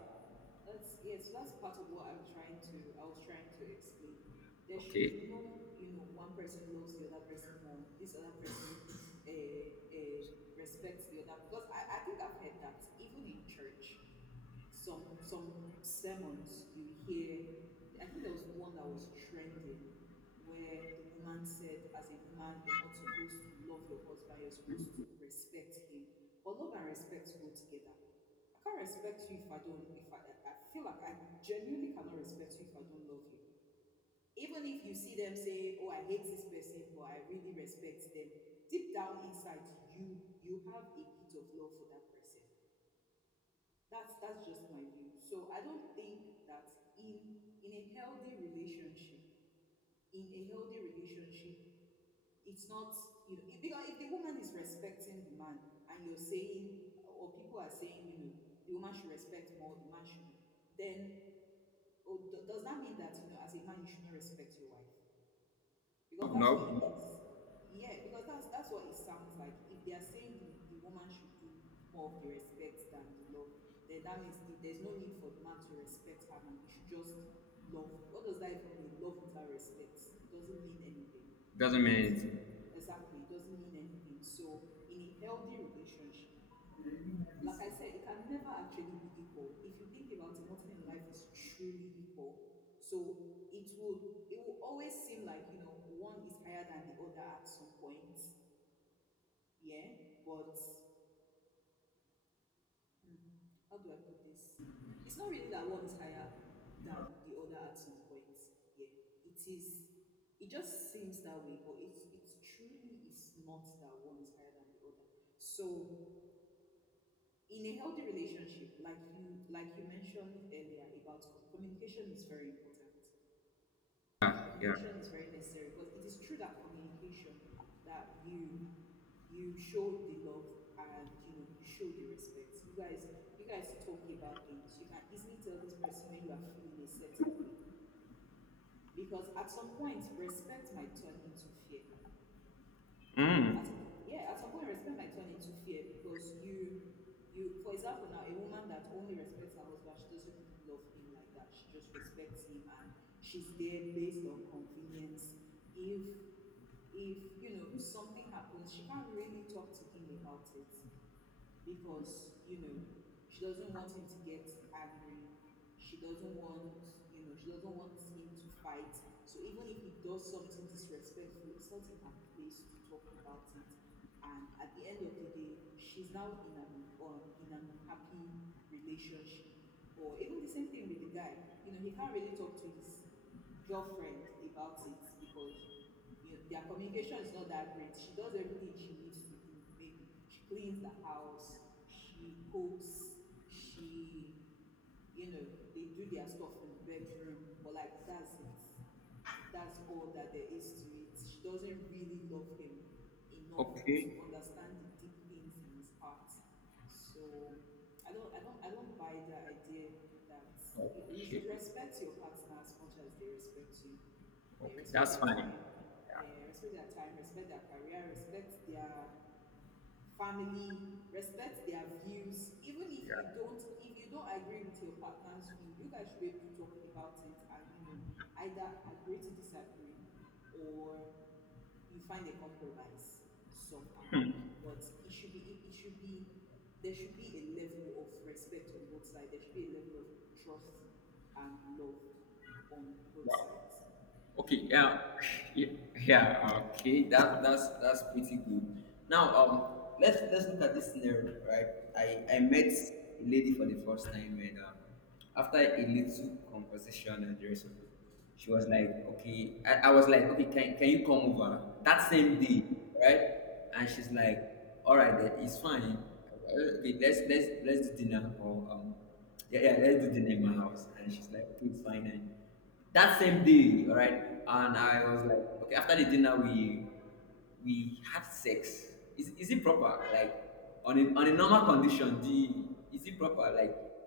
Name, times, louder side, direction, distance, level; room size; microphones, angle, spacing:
voice 1, 0.6-4.2 4.6-14.0 14.7-17.6 17.9-20.0 20.4-26.1 26.4-28.0 28.5-33.4 34.4-38.3 38.7-42.4 43.9-49.2 50.1-51.6 52.4-60.4 60.8-61.2 62.0-64.9 66.1-67.1 67.6-73.5 73.9-77.2 77.6-79.9 80.3-81.2 81.8-82.0 82.7-86.9 87.4-92.4 92.8-93.2 93.5-98.3 99.6-100.8 103.0-103.4 103.7-104.5 104.9-106.4 106.8-108.3 108.8-109.8 110.4-115.0 115.4-116.0 117.5-122.9 124.3-127.4 127.8-128.7 129.3-130.5 130.8-137.5 138.9-141.9 143.5-146.9 147.3-155.3 155.7-156.2 156.9-160.6 161.6-162.9 163.3-165.3 165.8-169.0 169.3-173.7 174.2-178.4 178.7-179.6 180.0-183.0 183.6-185.6 186.2-191.6 191.9-193.1 193.5-194.4 195.1-198.5 199.5-202.9 203.3-203.8 204.1-206.4 206.9-207.7 208.0-210.0 210.3-210.5 210.9-214.0 214.6-215.7 216.2-219.2 220.2-228.0 228.3-230.1 230.5-231.1 231.9-233.2 233.5-234.2 234.6-236.3 236.8-240.1 240.3-240.8 241.3-242.1 242.7-243.6 244.4-244.7 252.3-252.5 258.1-258.2 262.0-262.5 262.8-262.9 263.9-264.2 265.8-266.3 270.9-271.3 274.8-275.0, left 1 dB, 15° right, 3.1 m, -50 dB
voice 2, 66.2-66.6 81.5-82.4 86.8-87.5 104.6-104.9 106.8-107.1 124.2-124.8 137.2-137.4 143.2-143.6 183.3-183.4 199.2-199.5 203.6-204.0 210.8-210.9 211.3-211.4 214.6-215.4 216.1-216.3 223.1-223.2 234.1-234.5 242.5-242.6 243.2-243.5 244.3-252.9 253.2-254.8 255.3-257.9 258.4-262.7 262.9-264.4 264.8-268.9 269.5-272.3 272.9-276.9 277.6-278.9 279.2-280.5 280.8-283.9, left 4 dB, 65° left, 0.7 m, -31 dB
28.0 x 24.5 x 8.8 m
head